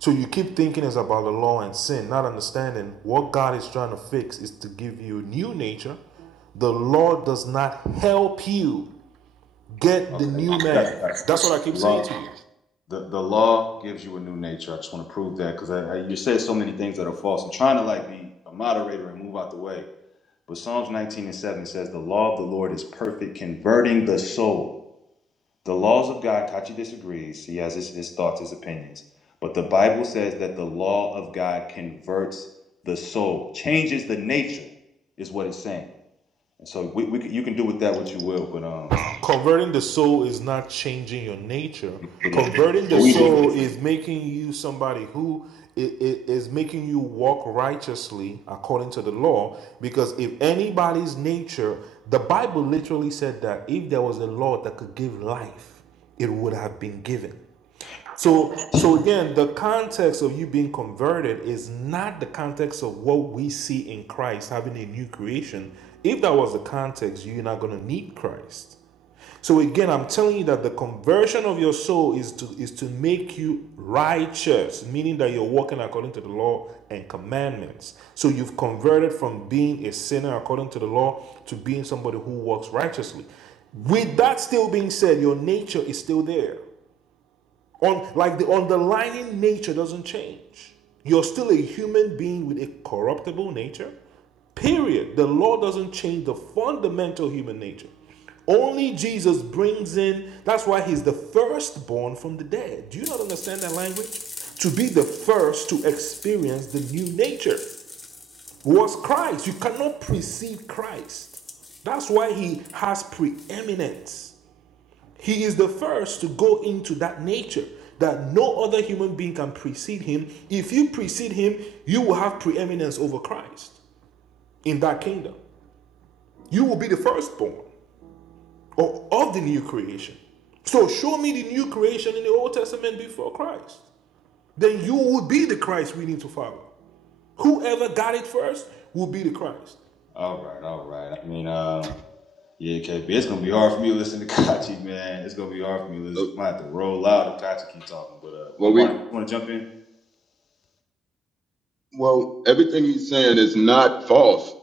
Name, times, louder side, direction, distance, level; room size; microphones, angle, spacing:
voice 1, 0.0-8.9 9.7-10.9 11.3-12.3 38.9-55.7 56.2-57.4 57.8-68.7 69.2-86.7 87.8-90.7 91.0-94.0 94.6-97.9 98.5-107.7 108.6-111.3 111.8-114.3 115.2-123.7 124.6-125.4 126.4-127.6 128.0-128.5 128.7-130.2 130.6-133.8 134.6-136.6 137.4-139.7 141.8-141.9, right 10 dB, 90° right, 0.4 m, -23 dB
voice 2, 12.9-19.8 20.5-24.7 25.7-28.9 29.4-32.5 32.8-34.7 35.2-35.8 36.6-38.9 42.3-42.4 42.9-43.3 57.8-58.0 58.7-58.8 140.1-141.9 142.6-149.6, left 5 dB, 55° left, 0.7 m, -25 dB
sound 1, 103.0-114.1, left 2 dB, 35° left, 0.9 m, -40 dB
voice 3, 148.6-148.9 151.9-154.4, right 3 dB, 25° right, 0.4 m, -17 dB
7.9 x 3.6 x 5.4 m
cardioid pair, 90°, 0 cm